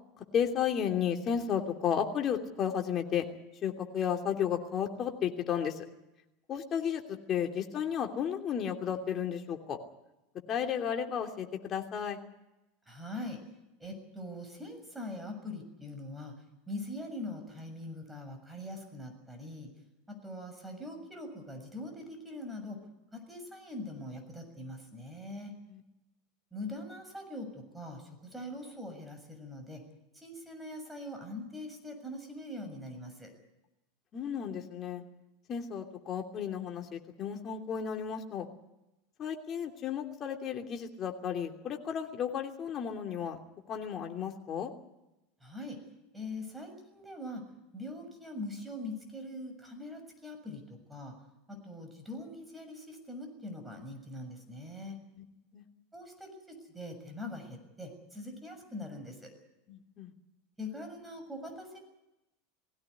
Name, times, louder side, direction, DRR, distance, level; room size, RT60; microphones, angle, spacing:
voice 1, 0.3-3.3 3.6-5.8 6.5-9.8 10.5-12.2 25.7-25.8 34.1-35.0 35.5-38.5 39.2-43.4 43.7-44.7 55.2-55.3 55.5-55.6 59.7-60.1, left 8 dB, 35° left, 3 dB, 3.0 m, -33 dB
voice 2, 12.9-13.4 13.8-16.3 16.7-19.7 20.1-22.8 23.1-25.5 26.5-29.8 30.1-33.3 45.4-45.8 46.1-47.4 47.7-51.1 51.5-55.0 55.9-59.3 60.6-61.8, left 1 dB, 5° right, 4 dB, 6.8 m, -42 dB
20.0 x 16.5 x 9.7 m, 0.94 s
figure-of-eight pair, 80°, 0 cm